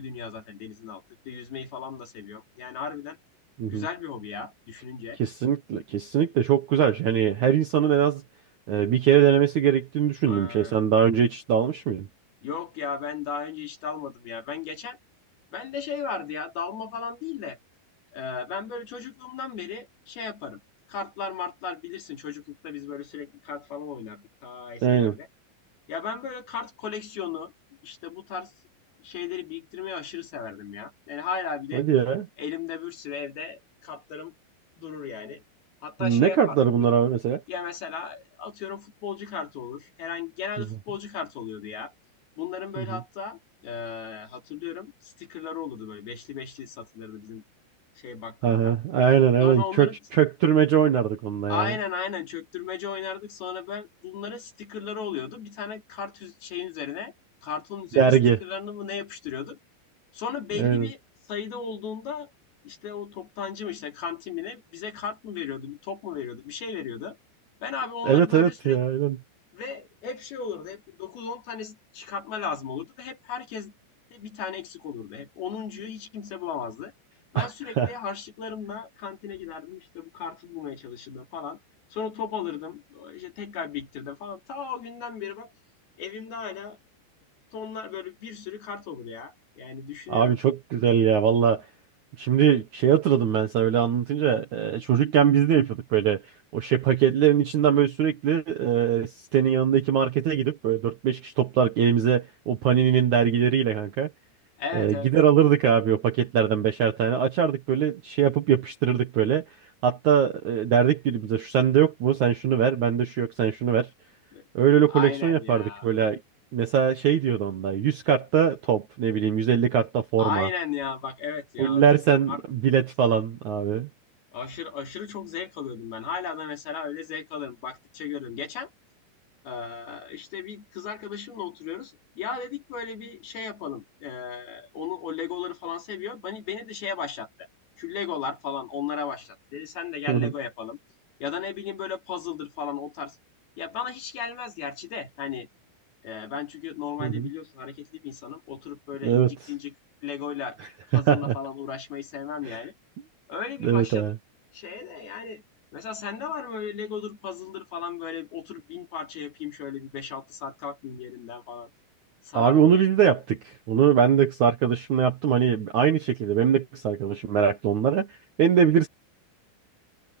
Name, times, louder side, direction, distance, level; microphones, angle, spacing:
voice 1, 0.0-3.2 3.7-5.2 10.2-10.7 12.4-15.0 15.5-17.6 18.1-20.6 20.9-25.3 25.9-27.5 27.8-28.5 29.0-31.8 32.4-34.3 34.8-35.4 35.8-36.9 37.5-41.9 42.4-47.4 48.0-48.7 49.4-50.0 51.5-57.1 57.4-59.6 60.1-61.0 61.3-62.3 62.6-67.2 67.6-68.8 69.5-73.7 74.1-76.9 77.3-81.6 81.9-85.5 86.0-86.8 87.5-90.4 104.6-105.1 114.3-114.4 114.9-115.8 120.2-121.8 122.1-122.4 124.3-128.7 129.4-137.3 137.8-140.8 141.2-143.2 143.6-145.5 146.0-149.7 150.0-150.6 150.9-152.7 153.3-154.1 154.5-155.4 155.7-161.7 162.2-162.8, left 7 dB, 60° left, 4.8 m, -35 dB
voice 2, 5.2-8.2 8.7-12.1 24.8-25.2 31.7-32.3 36.0-37.4 42.8-43.0 48.4-51.7 58.0-58.4 60.6-60.9 68.1-69.2 77.4-77.5 77.8-77.9 90.1-91.7 92.2-96.2 96.5-104.1 104.7-109.4 109.8-113.9 114.5-116.2 116.5-120.5 121.6-123.9 140.1-140.3 147.0-147.3 149.0-149.3 150.9-151.4 152.4-152.6 153.6-154.1 162.3-168.9, right 9 dB, 60° right, 2.0 m, -22 dB
omnidirectional pair, 5.3 m